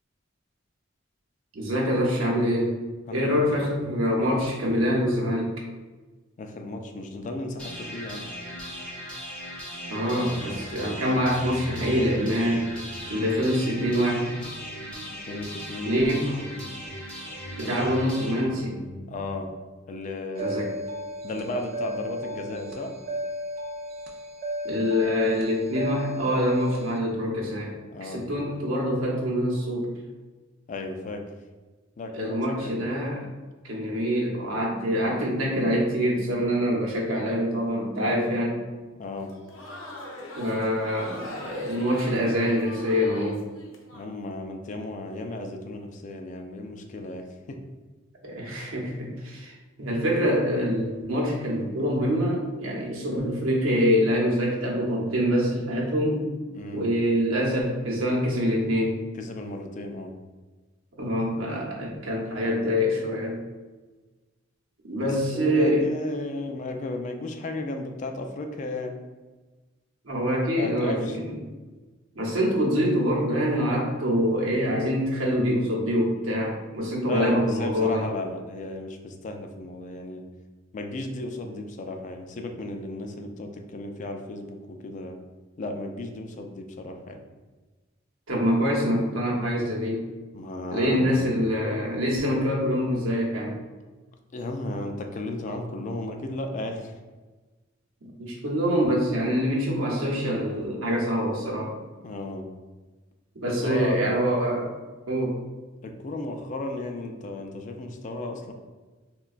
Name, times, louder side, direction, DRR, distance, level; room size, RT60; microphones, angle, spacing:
voice 1, 1.5-2.8 3.1-5.5 9.9-12.7 13.1-14.3 15.8-16.4 17.5-18.8 20.4-20.7 24.6-29.9 32.1-33.3 33.6-38.6 40.4-43.5 48.2-56.3 56.7-59.0 61.0-63.4 64.8-65.9 70.0-71.4 72.2-78.1 88.3-90.1 90.7-93.6 98.2-101.7 103.4-104.7 105.1-105.4, equal, 85° right, -3 dB, 0.8 m, -25 dB
voice 2, 3.1-3.7 6.4-8.3 15.3-16.5 17.6-17.8 19.1-19.5 19.9-20.7 21.2-22.9 27.9-28.3 30.7-31.2 32.0-32.8 39.0-39.3 43.9-47.6 56.5-56.9 59.1-60.1 65.0-68.9 70.6-71.2 77.0-80.2 80.7-85.2 85.6-87.2 90.3-91.2 94.3-97.0 102.0-102.4 103.4-104.1 105.8-108.5, left 2 dB, 40° left, 4 dB, 0.3 m, -34 dB
sound 1, 7.6-19.5, equal, 5° left, 0.7 m, -38 dB
sound 2, 20.3-27.0, equal, 50° right, 0.4 m, -34 dB
Crowd, 39.2-44.0, left 1 dB, 90° left, 0.6 m, -42 dB
3.8 x 2.2 x 2.4 m, 1.3 s
head